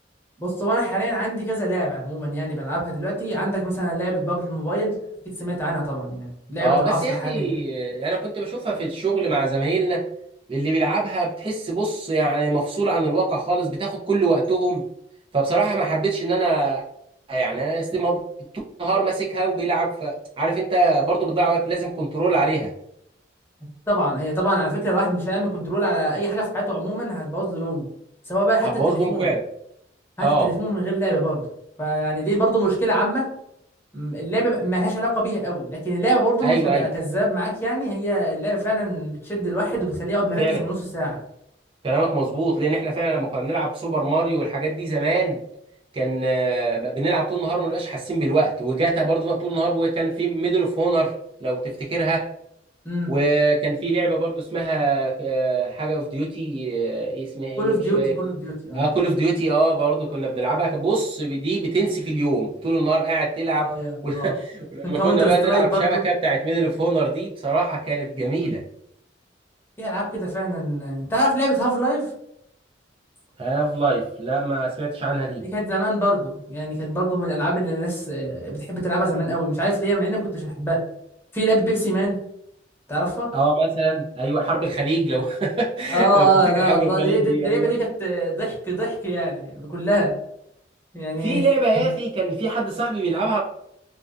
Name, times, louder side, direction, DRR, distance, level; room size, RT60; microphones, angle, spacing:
voice 1, 0.4-4.9 5.4-7.5 23.9-27.9 28.3-29.3 30.2-31.4 31.8-33.3 33.9-41.2 52.8-53.1 57.6-58.8 63.6-64.3 64.8-66.0 68.4-68.5 69.8-72.1 75.5-80.8 81.3-82.2 82.9-83.3 85.9-90.1 90.9-91.4 91.8-91.9, right 1 dB, 15° left, -4 dB, 0.9 m, -24 dB
voice 2, 6.6-10.0 10.5-14.8 15.3-16.8 17.3-18.2 18.8-22.7 28.6-29.4 30.2-30.5 36.4-36.9 40.4-40.6 41.8-45.4 45.9-51.1 51.4-52.3 53.1-58.1 58.7-63.7 64.0-68.6 73.4-75.4 83.3-87.7 91.2-93.4, right 3 dB, 30° right, -3 dB, 0.5 m, -23 dB
2.3 x 2.2 x 2.4 m, 0.74 s
head